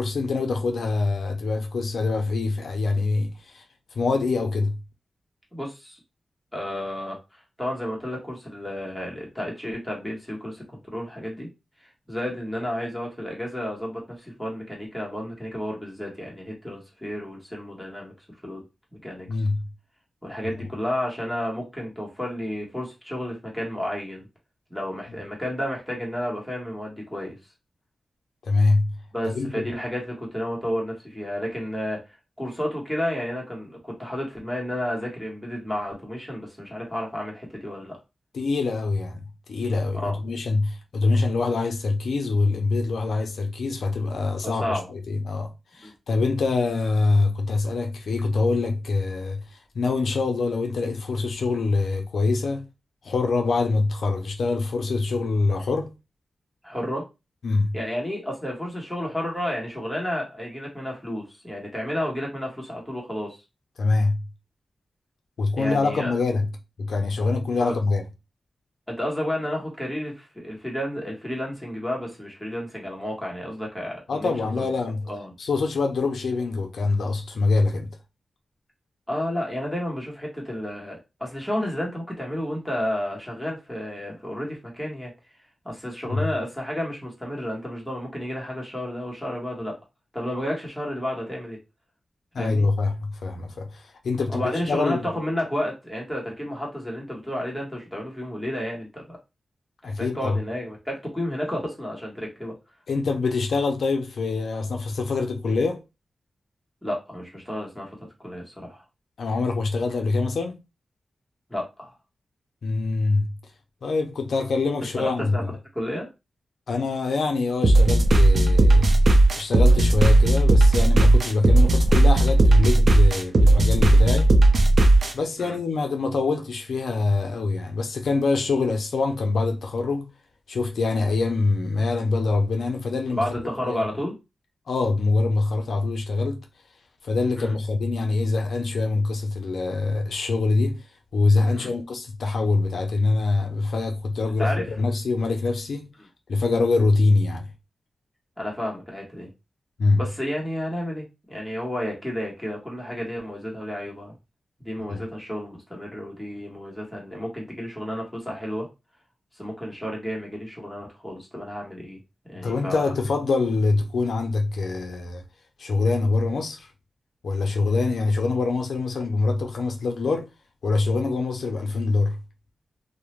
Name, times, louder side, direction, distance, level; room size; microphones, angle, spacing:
voice 1, 0.0-3.6 4.0-4.8 19.3-19.7 20.5-20.7 28.4-28.9 29.3-29.6 38.3-39.2 39.5-45.5 45.7-49.4 49.8-52.6 53.0-55.9 57.4-57.8 63.8-64.2 65.4-66.5 66.8-68.0 74.1-75.1 75.4-77.9 86.1-86.3 92.3-95.0 99.8-100.4 102.9-105.8 109.2-110.6 112.6-113.3 113.8-115.5 116.7-118.9 119.4-124.3 125.1-130.1 130.5-133.3 133.6-133.8 134.7-136.4 137.0-140.8 141.1-145.9 146.3-147.5 149.8-150.0 154.9-155.0 162.4-165.2 165.6-166.7 167.2-170.3 170.6-172.2, left 3 dB, 85° left, 0.4 m, -24 dB
voice 2, 5.5-6.0 6.5-7.2 7.6-11.5 11.8-18.1 18.4-18.6 18.9-19.3 20.2-24.3 24.7-27.4 29.1-32.0 32.4-38.0 39.9-40.2 44.4-44.9 45.8-45.9 56.6-57.0 57.7-63.4 65.6-66.1 67.6-67.8 68.9-75.3 79.1-85.1 85.6-89.7 90.1-91.6 92.4-92.7 94.3-99.2 99.8-102.5 106.8-108.8 111.5-111.9 115.0-115.4 115.7-116.1 125.4-125.6 133.1-134.2 137.4-137.6 141.5-141.7 144.4-144.7 148.4-149.3 150.0-154.1 154.6-158.7 159.4-162.0 162.3-162.9, left 1 dB, ahead, 1.1 m, -31 dB
sound 1, 117.6-125.1, right 2 dB, 65° right, 0.5 m, -16 dB
2.4 x 2.0 x 3.0 m
wide cardioid pair, 75°, 0 cm